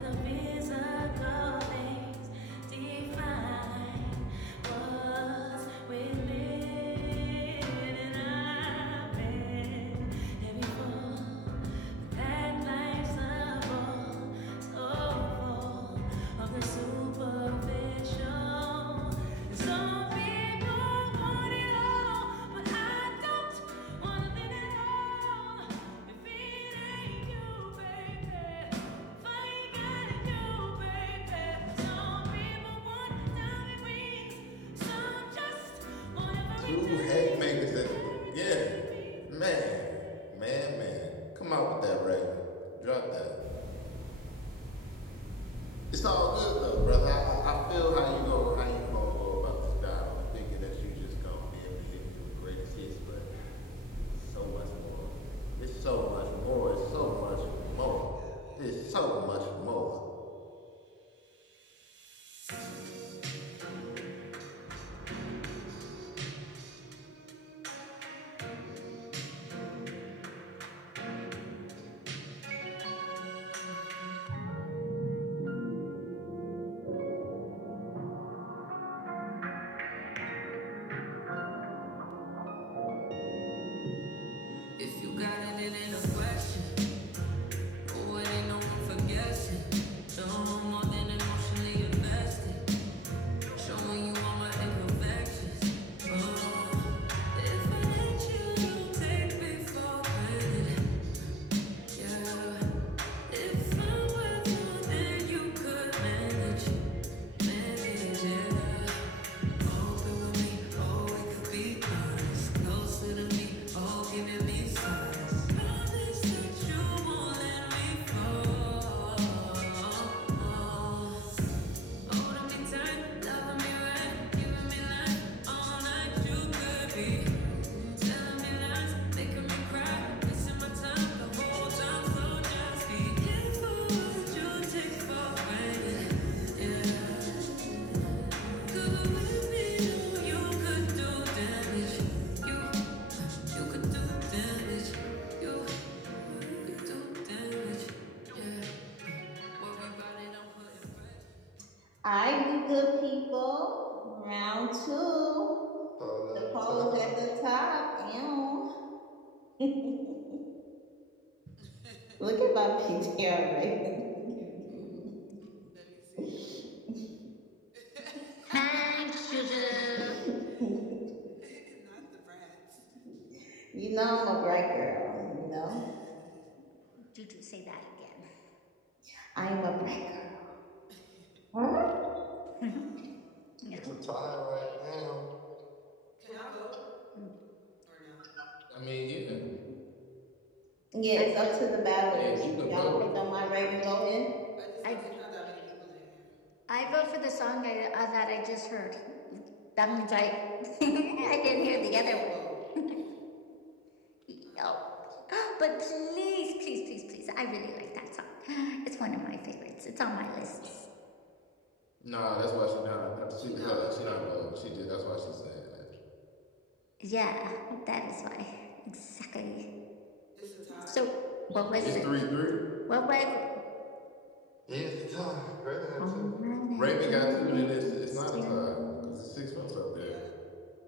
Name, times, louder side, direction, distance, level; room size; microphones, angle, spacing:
voice 1, 0.0-37.4 37.7-39.6 40.1-40.3 57.7-57.9 58.4-59.0 61.7-151.6 161.5-162.2 164.8-165.0 165.7-166.3 167.7-170.0 171.4-172.6 175.7-176.4 177.0-177.1 180.9-181.3 182.7-183.0 186.2-186.7 187.9-188.2 194.6-195.6 195.9-196.2 196.8-196.9 199.9-200.0 201.7-202.5 204.5-204.6 213.4-214.1 220.4-220.9 230.0-230.3, right 2 dB, 65° right, 0.7 m, -34 dB
voice 2, 36.7-38.8 39.3-40.0 40.3-42.4 42.8-43.3 45.9-53.6 54.3-55.0 55.6-58.1 58.6-60.0 188.7-189.4 192.2-193.0 212.0-215.8 221.8-222.6 226.8-230.2, left 2 dB, 90° left, 0.8 m, -32 dB
sound 1, 43.4-58.0, equal, 50° right, 1.3 m, -36 dB
voice 3, 152.0-155.5 156.5-158.7 159.6-160.4 162.2-165.2 166.2-167.1 170.0-170.8 173.1-175.8 179.0-180.5 181.5-181.9 183.8-183.9 188.4-188.5 190.9-194.3, right 1 dB, 25° right, 0.8 m, -31 dB
voice 4, 156.0-157.2 183.7-185.3 186.3-186.8 187.9-188.2 194.6-196.1 196.7-196.9 199.9-200.0 201.2-202.6 213.5-214.2 220.4-221.0 221.7-222.0 224.7-226.4 227.4-227.7 230.0-230.3, equal, ahead, 1.0 m, -40 dB
voice 5, 168.5-170.2 177.2-178.4 182.6-182.8 183.6-183.8 187.2-187.3 189.3-189.8 191.2-191.3 193.0-193.1 193.6-193.7 194.8-195.0 196.7-199.0 199.3-199.4 199.8-200.3 200.6-202.3 202.8-203.0 204.3-204.8 205.1-210.5 217.0-219.7 220.9-221.1 221.5-222.0 222.9-223.5 226.0-228.0 228.3-229.2, left 4 dB, 60° left, 0.4 m, -33 dB
5.5 x 4.6 x 5.2 m
head